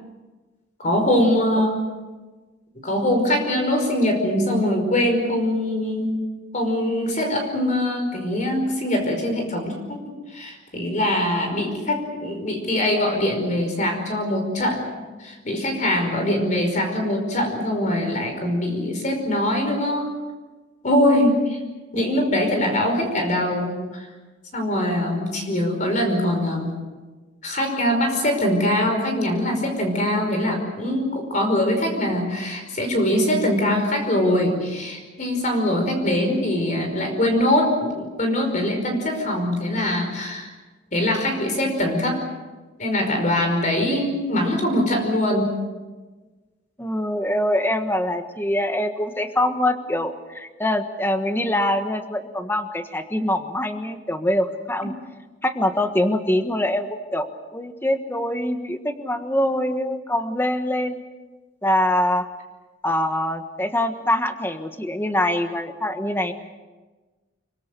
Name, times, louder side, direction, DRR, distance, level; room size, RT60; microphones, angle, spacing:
voice 1, 0.8-1.8 2.8-6.1 6.5-10.0 10.3-14.9 15.2-20.1 20.8-21.6 21.9-24.1 24.5-26.7 27.4-40.5 40.9-42.2 42.8-45.6, left 1 dB, 40° left, 4 dB, 5.2 m, -22 dB
voice 2, 46.8-54.9 55.4-61.0 61.6-62.3 62.8-66.3, left 1 dB, 10° left, 7 dB, 1.3 m, -24 dB
27.0 x 24.0 x 6.8 m, 1.2 s
head